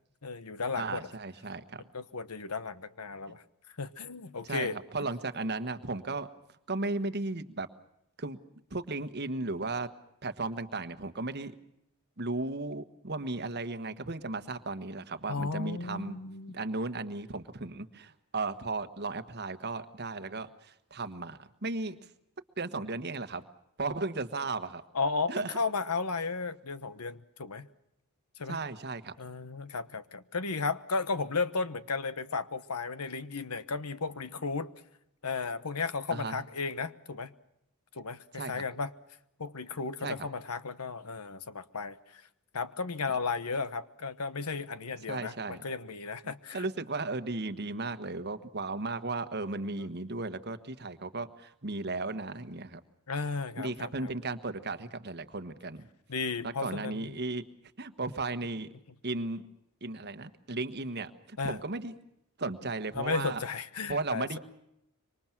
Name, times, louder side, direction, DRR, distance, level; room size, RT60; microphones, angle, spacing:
voice 1, 0.2-1.0 1.9-3.4 3.8-4.8 15.3-16.6 24.9-27.7 28.4-28.6 29.2-34.7 35.2-37.3 38.0-38.9 39.4-42.2 42.5-46.7 53.1-54.1 56.1-57.1 61.4-61.6 63.0-64.4, left 4 dB, 85° left, 13 dB, 1.2 m, -34 dB
voice 2, 0.7-1.8 3.3-3.4 4.4-6.3 6.7-7.7 8.2-8.4 8.7-9.9 10.2-11.5 12.2-16.2 16.5-22.0 22.6-23.4 23.8-24.8 25.3-25.6 28.5-29.1 36.1-36.4 38.3-38.6 40.0-40.3 45.1-45.6 46.2-52.8 53.6-55.9 56.4-57.4 57.8-58.7 59.0-59.4 59.8-61.9 62.4-63.4 63.9-64.4, right 3 dB, 45° right, 10 dB, 1.3 m, -35 dB
26.0 x 24.0 x 6.0 m, 0.81 s
head